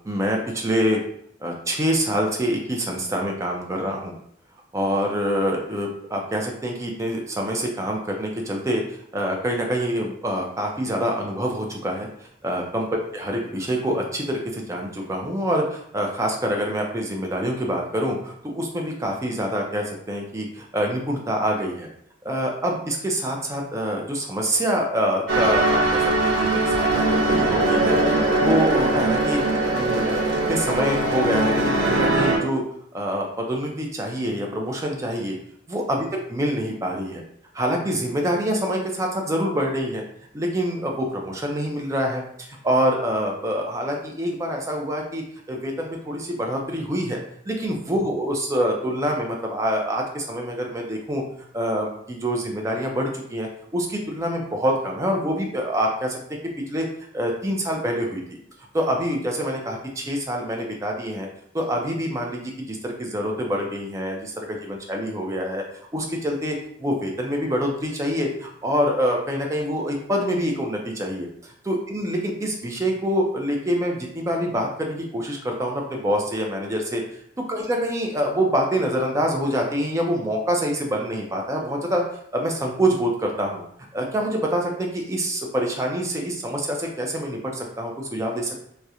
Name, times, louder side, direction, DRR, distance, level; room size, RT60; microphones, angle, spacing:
voice 1, 0.0-1.0 1.4-4.1 4.7-12.9 13.1-21.9 22.2-28.0 28.4-29.4 29.7-32.6 32.9-35.4 35.7-36.0 36.3-37.2 37.5-40.0 40.3-42.2 42.5-47.2 47.5-51.2 51.5-56.2 56.7-56.9 57.1-58.2 58.7-61.3 61.5-62.4 62.7-65.6 65.9-77.0 77.5-82.0 82.3-83.6 83.9-88.6, equal, 15° right, 0 dB, 0.4 m, -26 dB
sound 1, 25.3-32.4, right 2 dB, 75° right, 0.6 m, -21 dB
2.7 x 2.0 x 2.3 m, 0.67 s
head